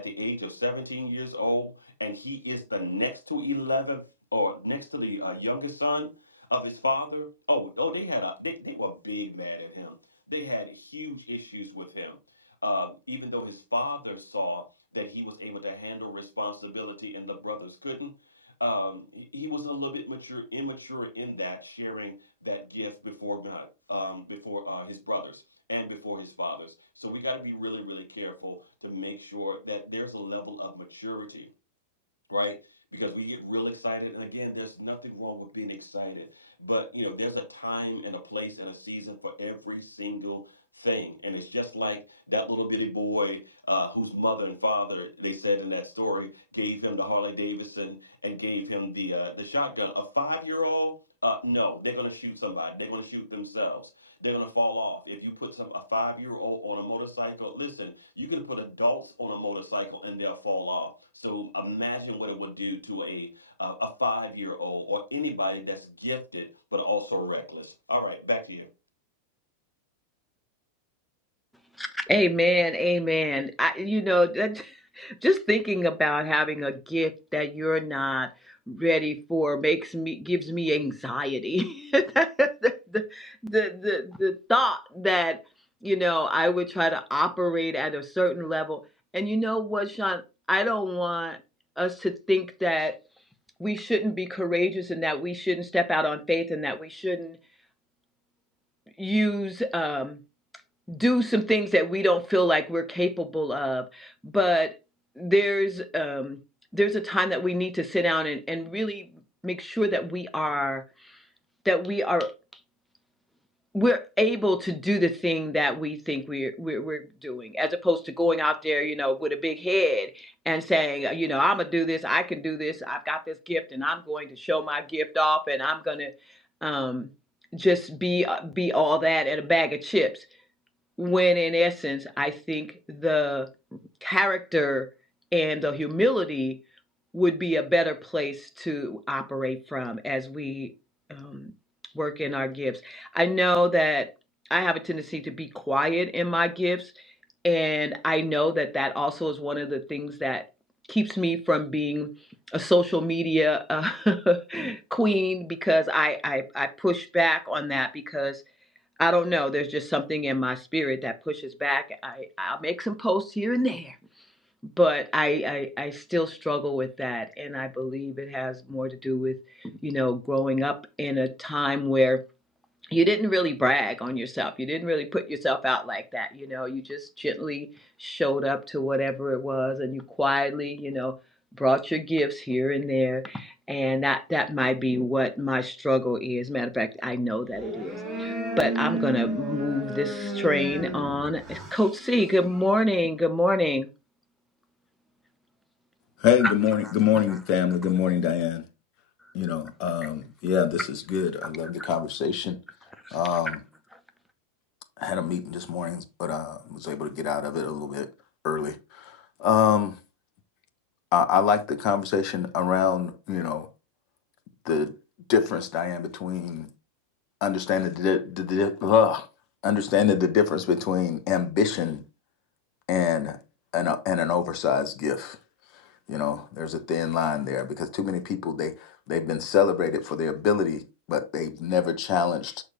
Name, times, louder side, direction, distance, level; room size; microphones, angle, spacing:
voice 1, 0.0-4.0 4.3-9.9 10.3-12.2 12.6-14.6 14.9-18.1 18.6-22.1 22.4-25.4 25.7-31.5 32.3-32.6 32.9-40.4 40.8-43.4 43.7-50.9 51.2-68.7, left 1 dB, 80° left, 1.0 m, -31 dB
voice 2, 71.8-78.3 78.7-85.4 85.8-88.8 89.1-90.2 90.5-91.4 91.8-93.0 93.6-97.4 99.0-100.2 100.9-104.8 105.2-106.4 106.7-109.1 109.4-110.8 111.6-112.3 113.7-126.1 126.6-127.1 127.5-130.2 131.0-134.9 135.3-136.6 137.1-140.7 141.1-141.5 141.9-144.1 144.5-146.9 147.4-150.5 150.9-152.1 152.5-158.4 159.0-164.0 164.6-169.4 169.6-172.2 172.9-177.7 178.0-181.2 181.6-193.9 196.4-196.5 201.8-201.9 203.0-203.2, left 1 dB, ahead, 0.8 m, -26 dB
sound 1, 187.5-192.7, right 1 dB, 20° right, 3.4 m, -32 dB
voice 3, 196.2-198.6 199.3-202.6 203.1-203.6 205.0-208.1 208.4-210.0 211.1-213.7 214.6-215.0 215.3-216.7 217.4-219.3 219.6-222.0 222.9-223.4 223.7-225.4 226.1-230.8 231.1-232.6, left 8 dB, 40° left, 1.0 m, -25 dB
6.5 x 4.3 x 4.2 m
figure-of-eight pair, 90°, 0 cm